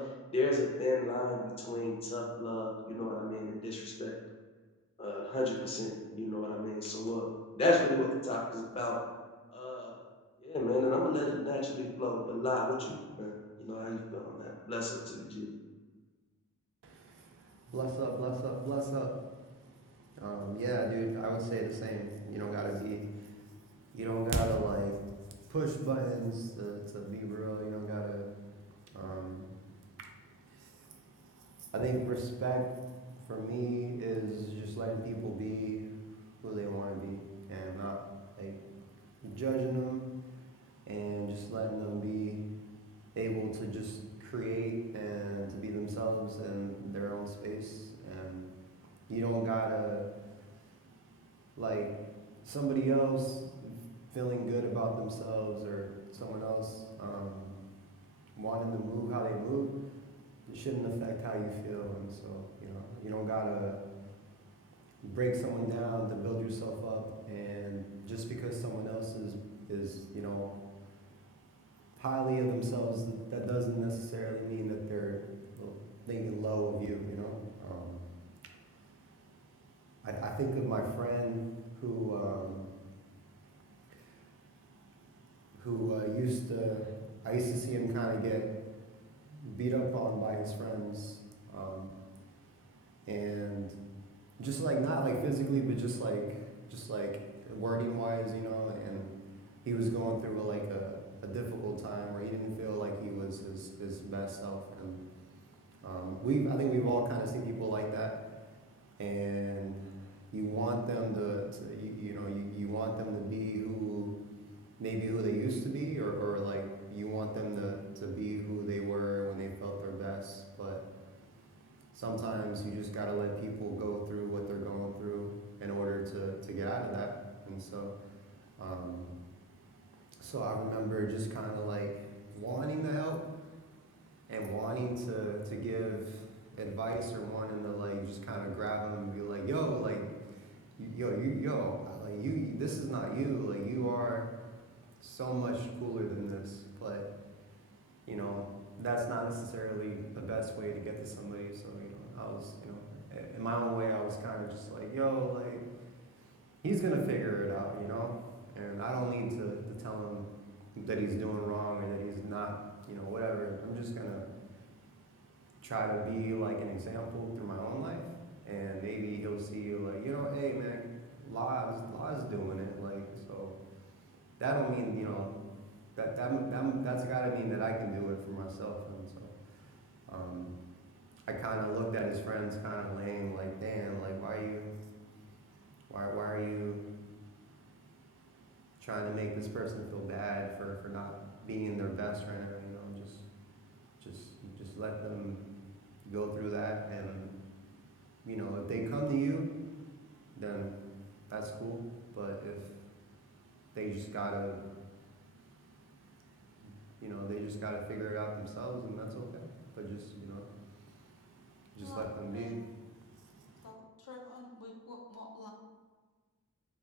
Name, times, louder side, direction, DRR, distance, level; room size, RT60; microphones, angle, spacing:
voice 1, 0.3-4.2 5.0-7.3 7.5-9.0 9.5-10.0 10.4-15.5, left 2 dB, 25° left, -1 dB, 0.4 m, -33 dB
voice 2, 16.8-212.7 213.1-213.7, right 2 dB, 60° right, 2 dB, 0.4 m, -37 dB
voice 3, 212.3-212.6 213.6-215.5, left 2 dB, 85° left, 1 dB, 0.4 m, -48 dB
2.5 x 2.2 x 2.5 m, 1.4 s
head